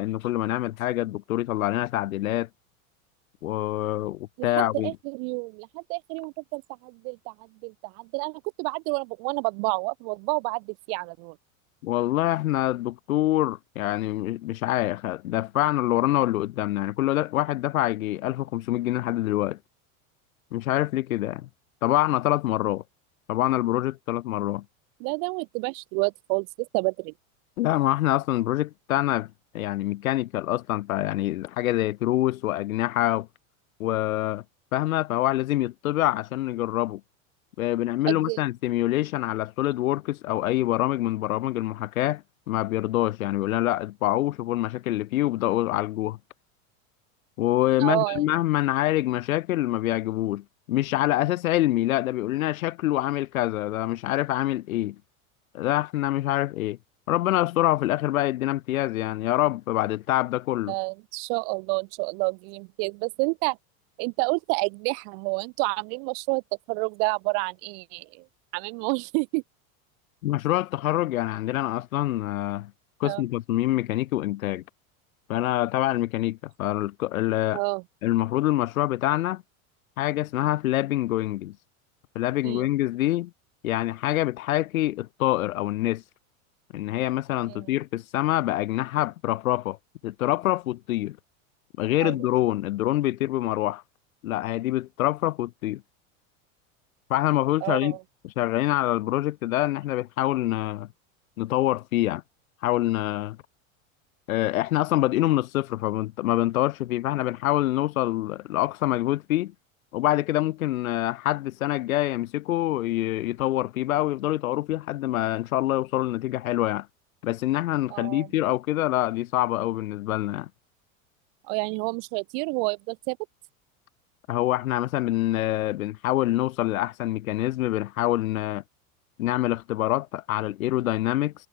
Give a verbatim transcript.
إن كل ما نعمل حاجة الدكتور يطلع لنا تعديلات و- وبتاع لحد و... اخر يوم لحد اخر يوم هتفضل تعدل تعدل تعدل. انا كنت بعدل وانا ب... وانا بطبعه واقفه بطبعه وبعدل فيه على طول. والله احنا الدكتور يعني مش مش عارف، دفعنا اللي ورانا واللي قدامنا، يعني كل ده واحد دفع يجي ألف وخمسمية جنيه لحد دلوقتي. مش عارف ليه كده يعني. طبعنا ثلاث مرات، طبعنا البروجكت ثلاث مرات. لا ده ما يتبعش دلوقتي خالص، لسه بدري. لا، ما احنا اصلا البروجكت بتاعنا يعني ميكانيكال اصلا، فيعني حاجه زي تروس واجنحه وفاهمه، فهو لازم يطبع عشان نجربه. ب- بنعمل له أج... مثلا سيميوليشن على السوليد ووركس او اي برامج من برامج المحاكاه، ما بيرضاش يعني، بيقول لنا لا اطبعوه وشوفوا المشاكل اللي فيه وابداوا يعالجوها. ومهما اه مهما نعالج مشاكل ما بيعجبوش، مش على اساس علمي، لا ده بيقول لنا شكله عامل كذا، ده مش عارف عامل ايه، ده احنا مش عارف ايه. ربنا يسترها في الاخر بقى يدينا امتياز يعني، يا رب بعد التعب ده كله. ان شاء الله ان شاء الله تجيب امتياز. بس انت انت قلت اجنحه، هو انتوا عاملين مشروع التخرج ده عباره عن ايه؟ عاملين مش... مشروع التخرج يعني عندنا انا اصلا آه، اه قسم تصميم ميكانيكي وانتاج، فانا تبع الميكانيكا. اه فالمفروض المشروع بتاعنا حاجه اسمها فلابنج وينجز. فلابنج امم وينجز دي يعني حاجه بتحاكي الطائر او النسر، ان هي مثلا امم تطير في السماء باجنحه برفرفه، تترفرف وتطير، غير حلو. الدرون. الدرون بيطير بمروحه، لا هي دي بتترفرف وتطير. فاحنا المفروض شغالين اه شغالين على البروجكت ده، ان احنا بنحاول ن- نطور فيه يعني. نحاول ن... آه، احنا اصلا بادئينه من الصفر فما بنطورش فيه، فاحنا بنحاول نوصل لاقصى مجهود فيه، وبعد كده ممكن آه، حد السنة الجاية يمسكه ي- يطور فيه بقى، ويفضلوا يطوروا فيه لحد ما ان شاء الله يوصلوا لنتيجة حلوة يعني. بس ان احنا نخليه اه يطير او كده، لا دي صعبة قوي بالنسبة لنا يعني. اه يعني هو مش هيطير، هو يفضل ثابت. هو احنا مثلا بن... بنحاول نوصل لأحسن ميكانيزم، بنحاول ن... نعمل اختبارات على الايروداينامكس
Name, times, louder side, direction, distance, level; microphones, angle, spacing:
voice 1, 0.0-2.5 3.4-4.9 11.8-19.6 20.5-21.5 21.8-22.8 23.3-24.6 27.6-33.3 33.8-34.4 34.7-37.0 37.6-46.2 47.4-55.0 55.5-56.8 57.1-60.7 70.2-72.7 73.0-74.6 75.3-77.6 78.0-79.4 80.0-81.6 82.1-83.3 83.6-86.0 86.7-89.8 90.0-91.2 91.8-93.8 94.2-95.8 97.1-98.0 98.2-100.9 101.4-102.2 102.6-103.4 104.3-109.5 109.9-116.9 117.2-120.5 124.3-128.6 129.2-131.3, left 15 dB, 80° left, 2.6 m, -25 dB
voice 2, 4.4-7.3 7.6-11.4 25.0-27.1 38.1-38.4 47.8-48.2 60.7-63.6 64.0-66.4 66.7-68.2 68.5-69.4 73.0-73.2 77.5-77.8 82.4-82.7 87.4-87.7 92.0-92.2 97.6-98.0 117.9-118.3 121.5-123.2, right 40 dB or more, 60° right, 1.3 m, -29 dB
hypercardioid pair, 105°, 41 cm